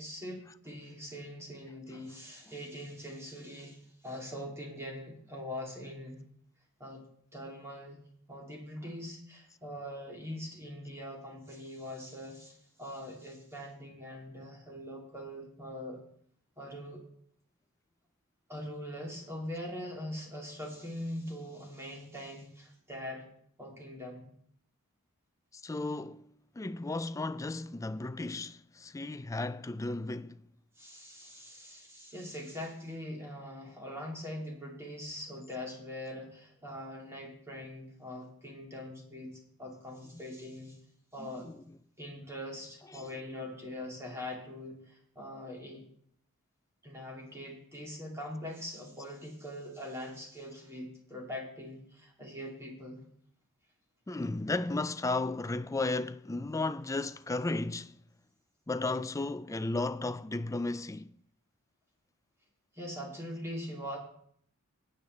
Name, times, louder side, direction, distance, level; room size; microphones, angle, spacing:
voice 1, 0.0-6.2 6.8-7.0 7.3-8.0 8.3-16.0 16.6-17.0 18.5-23.3 23.6-24.2 30.8-40.8 41.1-41.5 42.0-45.8 46.8-53.0 62.7-64.0, left 1 dB, 10° right, 2.6 m, -42 dB
voice 2, 25.5-30.4 40.1-40.2 41.2-41.6 42.9-43.0 54.1-58.0 58.7-61.2, left 2 dB, 15° left, 0.4 m, -34 dB
18.0 x 8.7 x 3.3 m
head